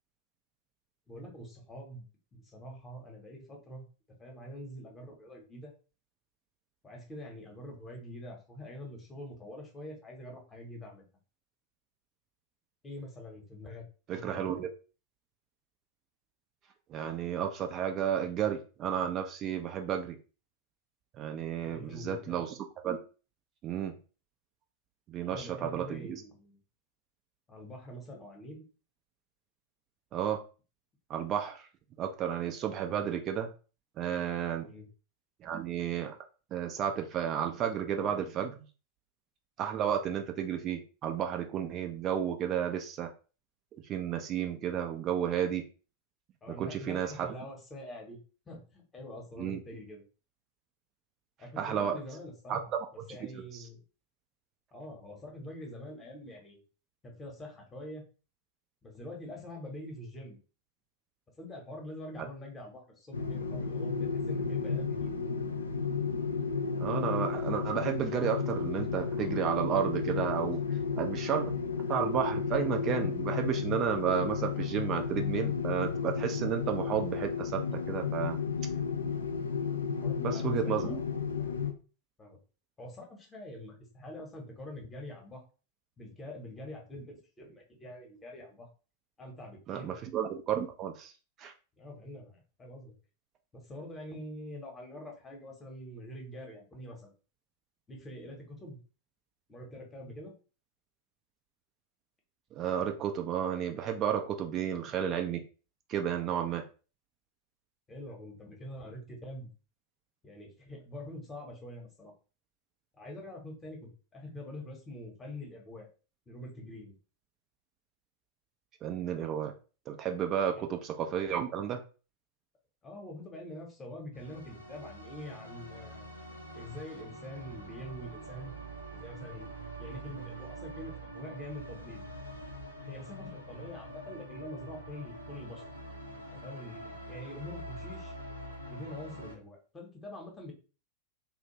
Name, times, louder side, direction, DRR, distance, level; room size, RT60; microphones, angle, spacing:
voice 1, 1.1-2.1 2.3-3.9 4.2-5.7 6.8-11.1 12.8-13.8 14.1-14.6 21.6-22.4 25.2-26.6 27.5-28.6 34.6-34.9 46.4-48.2 48.5-50.0 51.4-52.7 53.1-53.8 54.7-56.6 57.0-58.0 58.8-60.4 61.4-65.2 80.0-81.0 81.4-81.6 82.2-82.4 82.8-85.4 86.0-88.7 89.2-89.9 91.8-92.9 93.7-97.1 97.9-98.8 99.5-100.3 107.9-109.5 110.2-112.1 113.0-115.9 116.3-116.9 120.5-120.6 122.8-126.1 126.5-128.5 128.9-129.5 129.8-132.1 132.9-135.6 136.4-138.1 138.6-140.5, left 1 dB, 15° left, 0 dB, 0.9 m, -45 dB
voice 2, 14.1-14.7 16.9-20.2 21.2-22.6 22.8-23.0 23.6-23.9 25.1-26.2 30.1-30.4 31.1-31.7 32.0-33.5 34.0-34.7 35.4-36.1 36.5-38.6 39.6-43.1 43.8-45.6 46.5-47.3 49.4-49.6 51.6-52.0 52.5-52.8 53.5-53.6 66.8-71.5 71.9-78.4 80.2-81.0 89.7-91.1 91.4-91.5 102.5-105.4 105.9-106.6 118.8-119.5 119.9-121.8, right 9 dB, 30° right, 5 dB, 0.3 m, -32 dB
sound 1, 63.1-81.7, left 5 dB, 75° left, 0.3 m, -33 dB
sound 2, 124.1-139.3, right 1 dB, 90° right, 0.6 m, -45 dB
2.5 x 2.1 x 2.9 m, 0.35 s
figure-of-eight pair, 90°, 0 cm